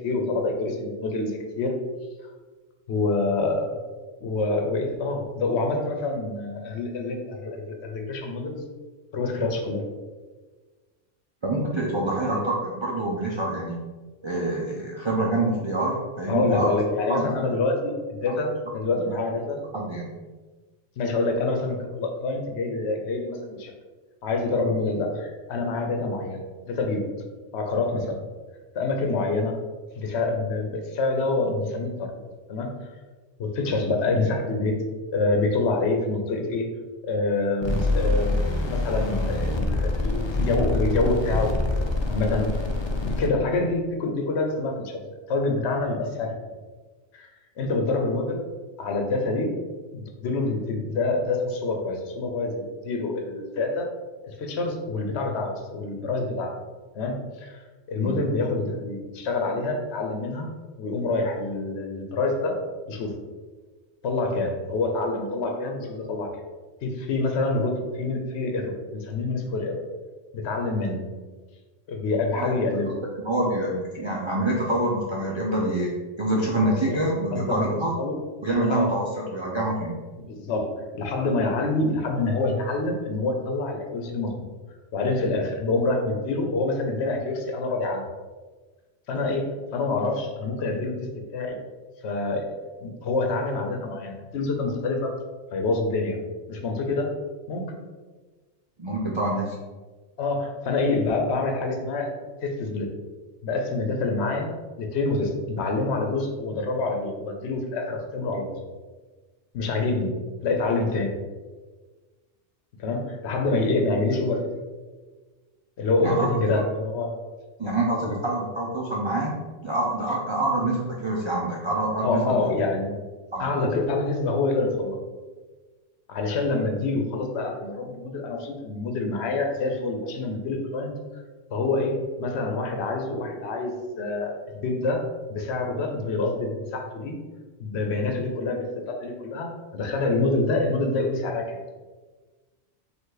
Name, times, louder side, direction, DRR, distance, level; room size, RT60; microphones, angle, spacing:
voice 1, 0.0-1.8 2.9-3.8 4.2-8.6 9.1-9.8 12.2-12.4 16.3-19.6 21.0-23.7 24.2-27.0 27.5-28.2 28.7-29.6 30.0-32.2 32.5-32.7 33.4-34.8 35.1-36.7 37.0-41.5 42.1-42.5 43.0-46.3 47.1-47.3 47.6-48.4 48.8-49.5 49.9-53.9 54.2-56.6 56.9-57.6 57.9-60.5 60.8-62.6 62.9-63.1 64.0-66.3 66.8-69.8 70.3-71.0 71.9-72.9 76.9-77.0 77.3-78.2 78.7-78.9 80.2-84.5 84.9-88.1 89.1-91.0 91.3-91.6 92.0-92.5 92.8-95.1 95.5-96.2 96.5-97.1 97.5-97.7 100.2-102.1 102.4-102.9 103.4-104.5 104.8-108.6 109.5-110.2 110.4-111.2 112.8-114.4 115.8-117.1 122.0-123.0 123.4-125.0 126.1-130.9 131.5-137.2 137.6-141.6, left 3 dB, 70° left, 3 dB, 1.0 m, -26 dB
voice 2, 11.4-13.8 14.2-16.8 17.1-17.3 18.3-18.4 19.0-19.1 19.7-20.1 58.0-58.1 72.4-72.5 73.2-77.9 78.4-80.0 98.8-99.5 116.0-116.3 117.6-119.3 119.6-122.3 123.3-123.5, right 1 dB, 35° right, -4 dB, 0.5 m, -26 dB
sound 1, 37.6-43.3, left 2 dB, 35° left, 0.4 m, -25 dB
5.3 x 2.6 x 3.9 m, 1.3 s
omnidirectional pair, 1.2 m